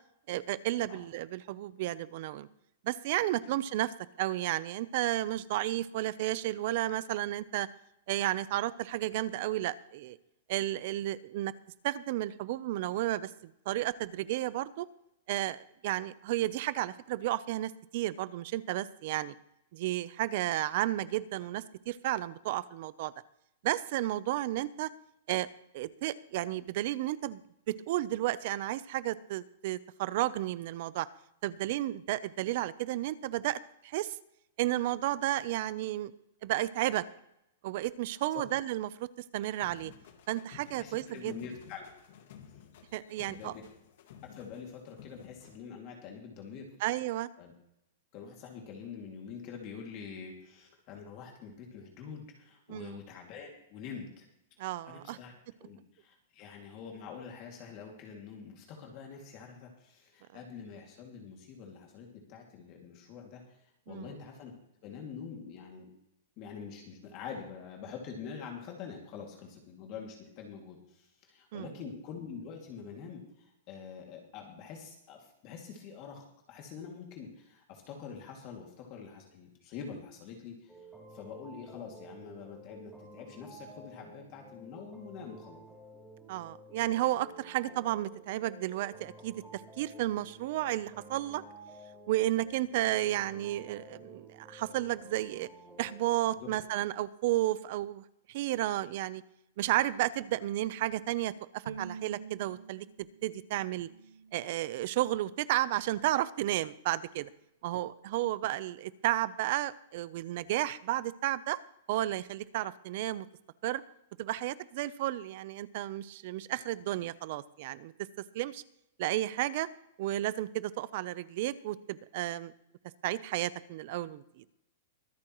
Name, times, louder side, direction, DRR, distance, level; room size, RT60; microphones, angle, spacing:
voice 1, 0.3-2.5 2.8-7.7 8.1-10.2 10.5-11.5 11.8-13.3 13.7-14.9 15.3-19.3 19.7-23.1 23.6-24.9 25.3-25.5 25.7-27.4 27.7-31.1 31.4-34.2 34.6-36.1 36.4-37.0 37.6-39.1 39.3-39.9 40.3-41.3 42.9-43.5 46.8-47.3 52.7-53.0 54.6-55.2 63.9-64.1 71.5-71.7 86.3-91.4 92.1-95.5 95.8-99.2 99.6-103.9 104.3-107.3 107.6-111.6 111.9-113.3 113.6-113.8 114.2-117.9 118.3-118.6 119.0-119.7 120.0-122.5 123.0-124.4, right 15 dB, 50° right, 17 dB, 0.6 m, -32 dB
sound 1, 39.5-45.6, left 8 dB, 60° left, 1.9 m, -54 dB
voice 2, 40.8-41.9 43.2-43.5 44.3-46.7 47.4-47.5 48.1-54.3 54.8-64.5 64.8-65.9 66.4-85.6 96.3-96.5, left 6 dB, 35° left, 1 dB, 2.4 m, -46 dB
sound 2, 80.7-96.5, right 2 dB, ahead, 3.1 m, -52 dB
Bowed string instrument, 101.7-104.9, right 6 dB, 80° right, 0.9 m, -47 dB
23.5 x 8.7 x 3.1 m, 0.81 s
hypercardioid pair, 155°, 0 cm